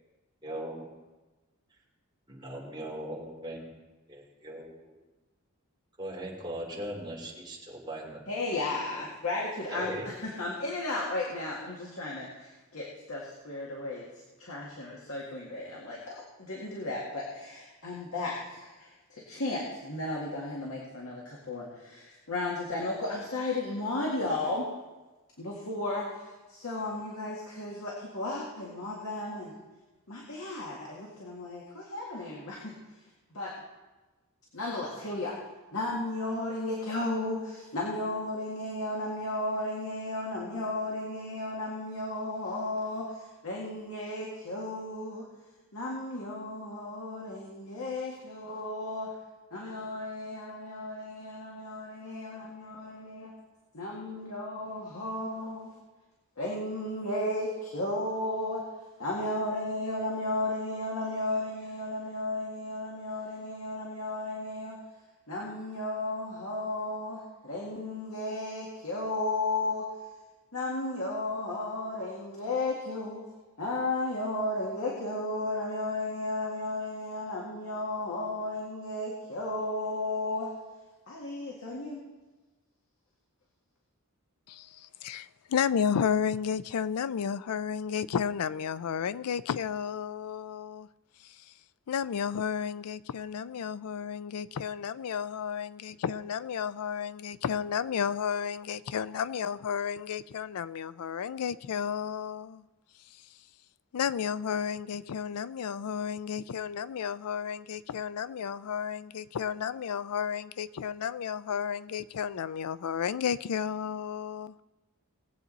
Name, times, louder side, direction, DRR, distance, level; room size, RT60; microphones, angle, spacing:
voice 1, 0.4-0.9 2.3-5.0 6.0-8.2 8.5-9.1 9.7-10.1, right 1 dB, 20° right, -4 dB, 2.9 m, -40 dB
voice 2, 8.3-14.1 14.4-24.7 25.4-29.5 30.1-32.7 33.3-33.5 34.5-35.4 35.7-45.3 45.7-49.1 49.5-53.3 53.7-55.7 56.4-58.6 59.0-64.8 65.3-69.9 70.5-73.2 73.6-80.5 81.1-82.0, left 2 dB, 65° left, -3 dB, 2.0 m, -34 dB
voice 3, 84.5-90.9 91.2-91.5 91.9-102.6 103.1-103.3 103.9-114.6, left 7 dB, 85° left, 16 dB, 0.4 m, -32 dB
19.5 x 8.2 x 4.0 m, 1.2 s
head